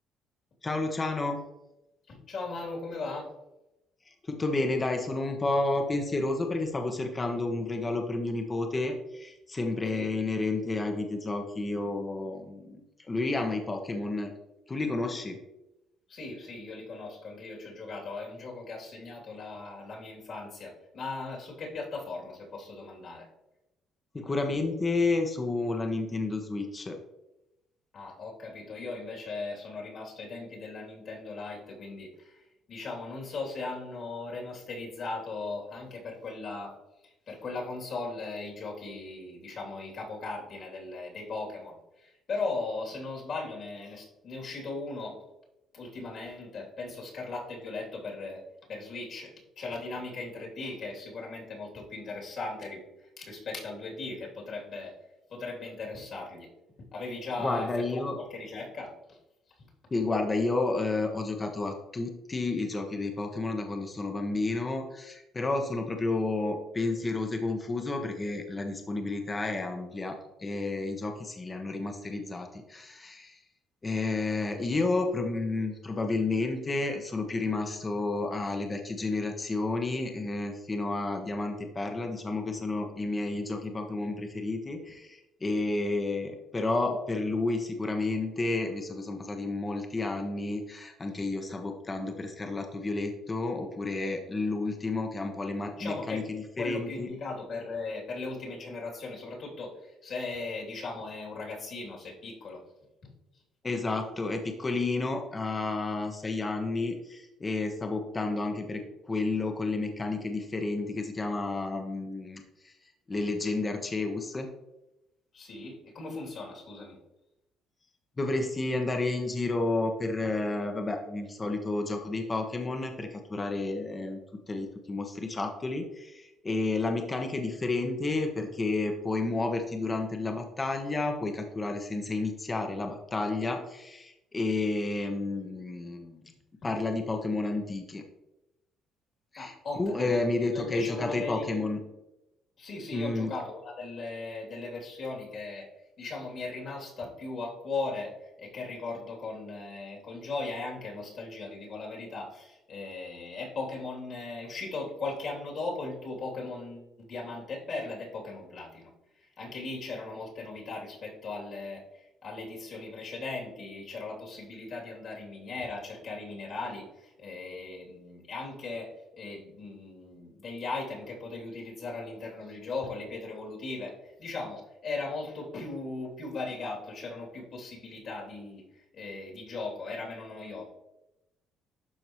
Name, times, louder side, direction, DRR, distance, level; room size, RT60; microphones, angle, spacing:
voice 1, 0.6-1.4 4.2-14.3 14.7-15.4 24.1-27.0 57.4-58.2 59.9-73.4 73.8-97.1 103.6-108.8 109.1-112.7 113.1-114.5 118.2-136.2 136.6-138.0 139.3-141.8 142.9-143.3, left 2 dB, 25° left, 4 dB, 1.0 m, -31 dB
voice 2, 2.1-3.3 9.9-10.1 16.1-23.3 27.9-32.4 32.7-36.7 37.0-45.1 45.7-48.4 48.7-54.9 55.3-56.5 56.9-59.2 95.8-96.2 96.6-102.6 103.0-103.1 115.3-117.0 139.4-140.1 140.5-141.6 142.6-145.7 146.0-158.9 159.2-180.6, left 3 dB, 55° left, -2 dB, 3.0 m, -38 dB
12.0 x 4.7 x 3.1 m, 0.93 s
cardioid pair, 110°, 0 cm